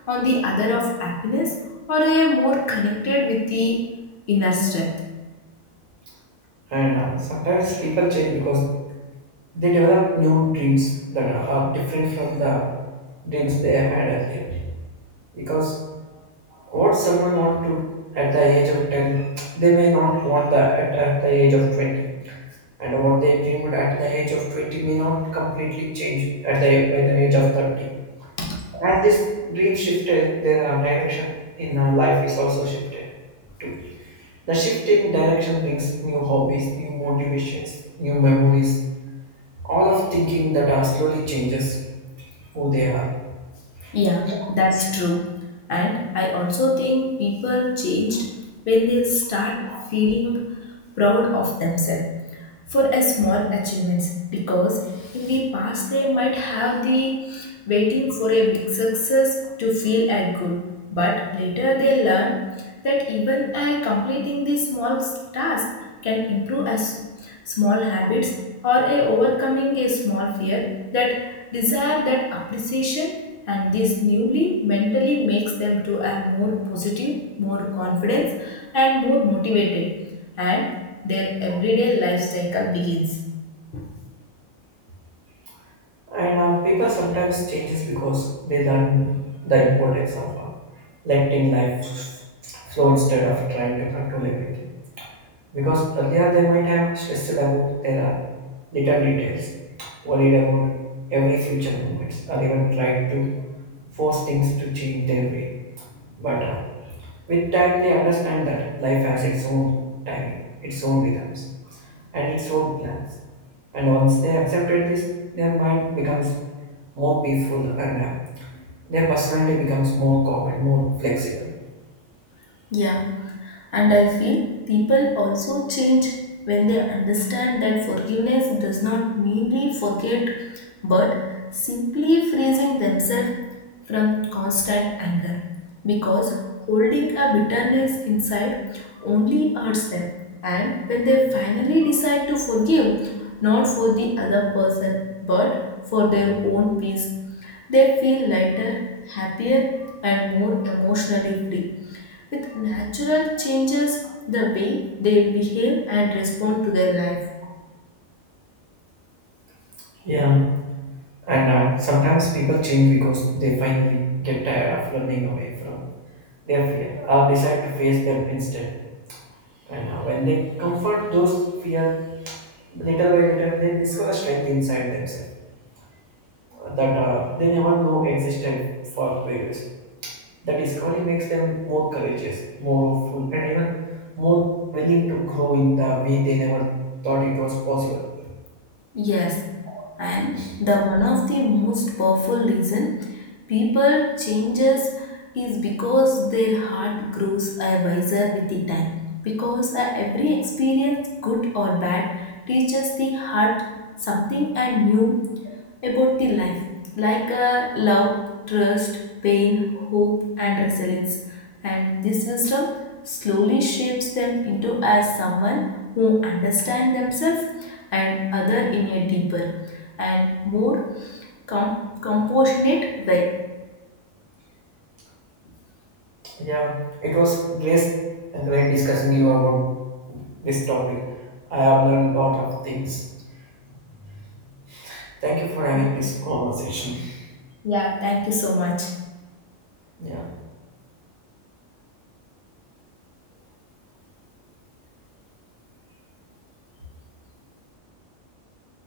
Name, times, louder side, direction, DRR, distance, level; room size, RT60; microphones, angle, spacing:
voice 1, 0.0-1.6 1.9-3.9 4.3-5.0 28.4-28.5 43.9-45.3 45.7-48.3 48.7-50.5 51.0-52.5 52.7-60.6 60.9-62.4 62.8-73.2 73.5-79.9 80.4-80.8 81.0-83.2 83.7-83.9 103.8-103.9 122.7-126.2 126.5-133.4 133.9-135.4 135.8-140.1 140.4-145.6 145.9-147.1 147.4-149.7 150.0-154.0 154.3-157.2 188.9-189.5 190.0-203.6 204.0-205.3 205.8-206.7 207.0-212.7 213.1-223.4 235.7-235.8 237.6-238.9, left 2 dB, 65° left, -1 dB, 0.5 m, -22 dB
voice 2, 6.7-8.7 9.5-12.7 13.2-14.6 15.3-15.8 16.7-17.8 18.1-22.4 22.8-27.9 28.7-31.3 31.6-33.0 33.6-33.7 34.4-37.7 38.0-38.8 39.6-41.8 42.5-43.1 43.8-44.0 44.3-44.4 49.7-49.8 86.1-89.1 89.4-90.5 91.0-92.1 92.5-94.7 95.0-95.1 95.5-98.2 98.7-99.5 99.8-100.7 101.1-103.3 104.0-105.5 106.2-106.6 107.3-109.7 110.1-110.4 110.6-111.4 112.1-113.0 113.7-115.0 115.3-116.3 117.0-118.2 118.5-118.6 118.9-121.5 160.0-160.5 161.3-165.8 166.5-168.7 169.7-171.9 172.2-172.4 172.7-175.2 176.5-178.7 178.9-179.6 180.0-180.1 180.4-183.7 184.2-184.4 184.7-186.7 187.0-188.0 190.3-190.5 226.4-226.8 227.0-227.9 228.3-229.7 230.1-231.0 231.5-233.0 234.7-237.2 240.0-240.2, equal, 75° right, -4 dB, 1.2 m, -21 dB
4.3 x 2.3 x 2.5 m, 1.2 s
omnidirectional pair, 1.4 m